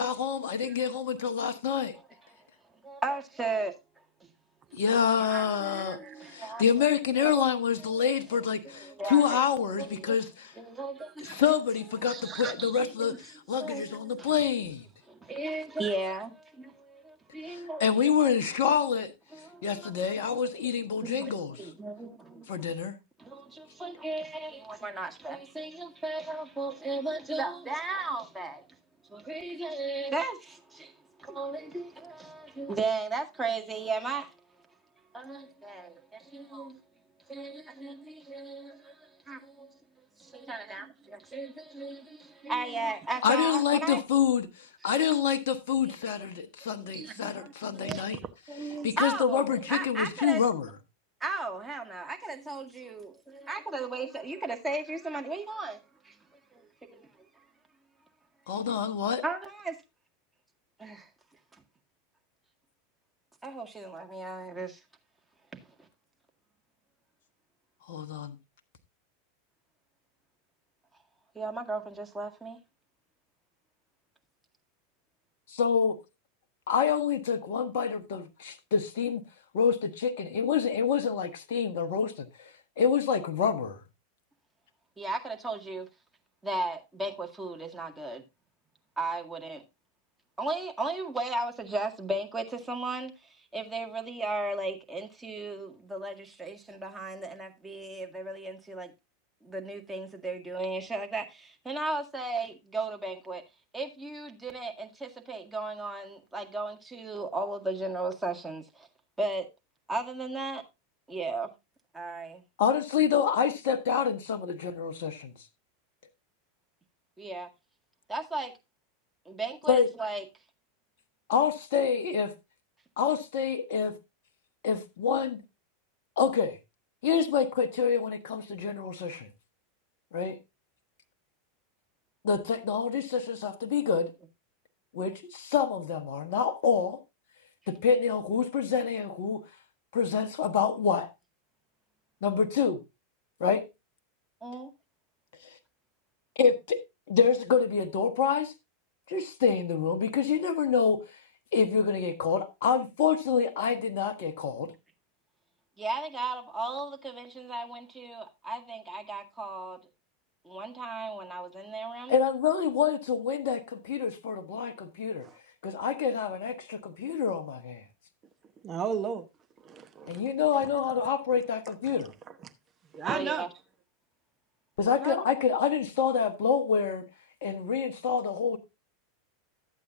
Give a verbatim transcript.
got home. I didn't get home until last night. Oh shit. Yeah. The American airline was delayed for like two hours because somebody forgot to put the rest of the luggages on the plane. Yeah. And we were in Charlotte yesterday. I was eating Bojangles for dinner. We're not back. Down back. That's dang, that's crazy. Yeah, my I, yeah, I, I didn't like the food. I didn't like the food Saturday, Sunday, Saturday, Sunday night because oh, the rubber chicken I, was I too rubber. Oh hell no! I could have told you. I could have waited. You could have saved you some money. Where you going? Hold on. What? Hold on. I hope she didn't let me out of this. Hold on. Yeah, my girlfriend just left me. So, I only took one bite of the the steamed roasted chicken. It wasn't. It wasn't like steamed or roasted. It was like rubber. Yeah, I could have told you that banquet food is not good. I wouldn't. Only only way I would suggest banquet to someone if they really are like into the legislation behind the N F B, if they're really into like the new things that they're doing and shit like that, then I would say go to banquet. If you didn't anticipate going on, like going to all of the general sessions, but other than that, yeah, I honestly though I stepped out in some of the general sessions. Yeah, that's like banquet is like. I'll stay if I'll stay if if one. Okay, here's my criteria when it comes to general session, right? The technology sessions have to be good, which some of them are, not all, depending on who's presenting and who presents about what. Number two, right? Mm. If there's going to be a door prize, just stay in the room because you never know if you're going to get called. Unfortunately, I did not get called. Yeah, I think out of all of the conventions I went to, I think I got called one time when I was in their room. And I really wanted to win that Computers for the Blind computer because I could have an extra computer on my hands. Oh, Lord. And you know I know how to operate that computer. I know. Because I could, I could uninstall that bloatware and reinstall the whole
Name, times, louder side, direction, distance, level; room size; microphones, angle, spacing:
voice 1, 0.0-2.0 4.7-6.0 6.3-10.5 11.2-14.9 17.5-19.1 19.6-21.7 22.5-23.0 43.2-48.2 48.8-50.7 58.5-59.2 67.9-68.4 75.5-76.0 76.7-79.2 79.5-82.3 82.8-83.8 112.6-115.3 119.7-119.9 121.3-122.3 123.0-123.9 124.6-125.4 126.2-126.6 127.0-129.3 130.1-130.4 132.2-134.1 134.9-137.0 137.7-139.4 139.9-141.1 142.2-142.8 143.4-143.6 146.4-146.8 147.1-148.5 149.1-151.0 151.5-154.7 162.1-165.3 165.6-167.8 170.0-172.1 174.8-177.1 177.4-178.6, left 7 dB, 60° left, 1.0 m, -27 dB
voice 2, 2.8-3.7 5.7-6.9 7.2-7.4 7.8-8.1 8.7-9.4 9.8-10.3 10.6-11.4 12.2-12.3 13.0-13.2 13.5-14.3 15.1-17.9 18.4-18.5 19.3-19.9 20.5-22.7 23.2-28.6 29.1-30.9 31.2-34.4 35.1-36.8 37.3-39.7 40.2-44.0 45.9-46.0 47.7-47.8 49.0-50.4 51.2-55.8 56.0-56.2 56.5-56.6 56.9-57.1 59.2-59.8 60.8-61.1 63.4-64.8 71.4-72.6 85.0-85.9 86.4-88.2 89.0-89.6 90.4-98.9 99.4-103.4 103.7-108.9 109.2-109.5 109.9-110.6 111.1-111.5 111.9-112.4 117.2-117.5 118.1-118.5 119.3-120.3 144.4-144.7 155.8-159.8 160.4-162.1 173.0-173.5, right 2 dB, 10° right, 1.8 m, -36 dB
voice 3, 5.2-6.4 11.2-11.5 12.1-12.7 13.7-13.9 14.2-14.3 40.8-40.9 42.1-42.7 46.9-47.5 47.8-48.2 48.5-49.1 165.2-165.4 168.6-169.3 169.6-170.3 171.9-172.5 172.9-173.5 175.0-175.2, right 7 dB, 30° right, 1.0 m, -38 dB
13.0 x 8.3 x 2.6 m
figure-of-eight pair, 85°, 0 cm